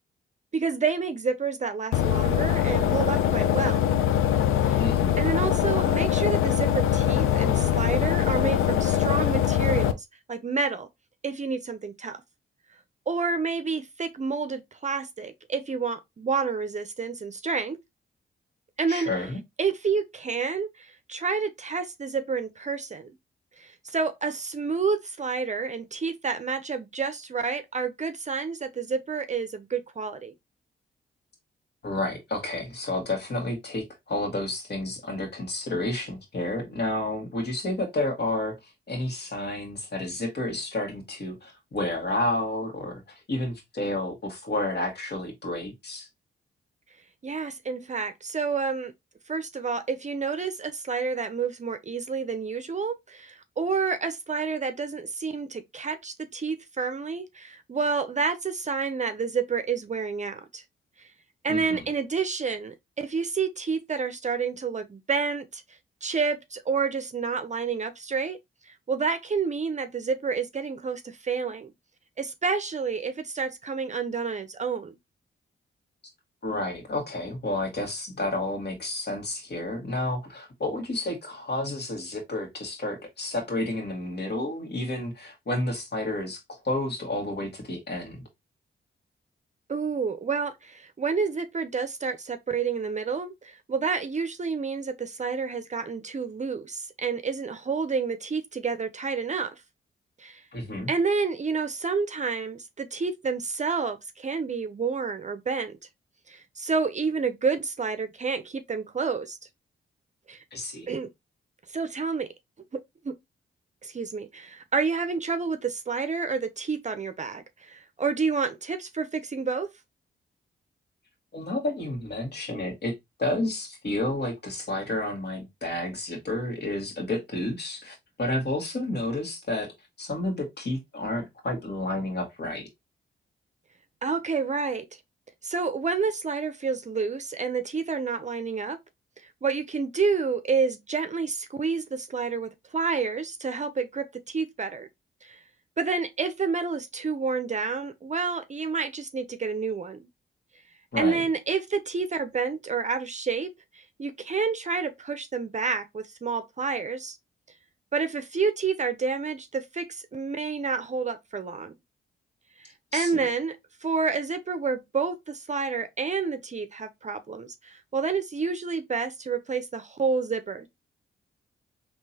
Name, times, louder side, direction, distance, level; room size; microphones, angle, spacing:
voice 1, 0.5-3.9 4.6-4.8 5.2-10.9 11.2-12.2 13.1-17.8 18.8-19.1 19.6-23.1 23.6-30.3 47.2-48.9 49.3-60.6 61.0-61.1 61.4-65.6 66.0-68.4 68.6-71.7 72.2-74.9 89.7-99.5 100.2-100.4 100.9-105.8 106.3-109.4 110.3-110.4 110.9-111.1 111.7-112.3 113.0-113.2 113.8-119.7 134.0-134.8 135.4-138.8 139.2-144.9 145.2-145.4 145.8-150.0 151.0-157.2 157.9-161.7 162.6-170.7, right 5 dB, 35° right, 0.5 m, -29 dB
sound 1, 1.9-9.9, left 11 dB, 90° left, 0.4 m, -23 dB
voice 2, 4.8-5.2 18.9-19.4 31.8-43.0 43.3-46.1 61.5-61.9 76.4-88.2 100.5-100.9 110.5-110.9 121.3-122.9 123.2-129.7 130.0-132.6 150.9-151.2 162.9-163.3, left 1 dB, 55° left, 1.8 m, -30 dB
3.6 x 2.9 x 2.8 m
cardioid pair, 65°, 21 cm